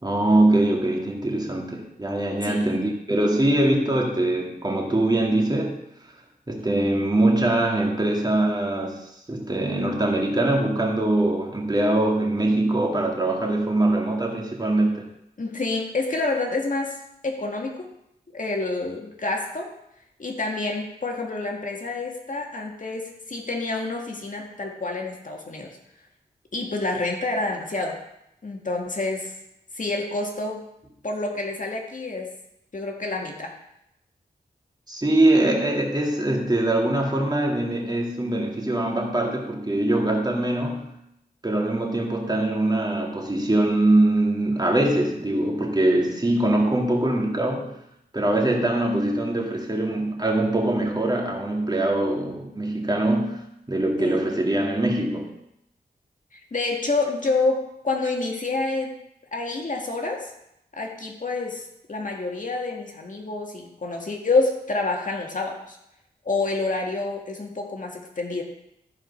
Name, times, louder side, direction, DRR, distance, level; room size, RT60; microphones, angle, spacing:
voice 1, 0.0-5.8 6.5-14.9 34.9-40.9 41.4-47.7 48.1-53.4 53.7-55.3, right 1 dB, 25° right, -1 dB, 2.4 m, -23 dB
voice 2, 2.4-2.8 15.4-17.9 18.3-19.7 20.2-25.8 26.5-28.0 28.4-29.4 29.7-30.7 31.0-32.3 32.7-33.5 54.0-54.2 56.3-58.9 59.3-60.3 60.7-61.6 61.9-65.8 66.3-68.4, left 3 dB, 50° left, 1 dB, 1.8 m, -28 dB
14.0 x 4.8 x 5.6 m, 0.80 s
cardioid pair, 60°, 18 cm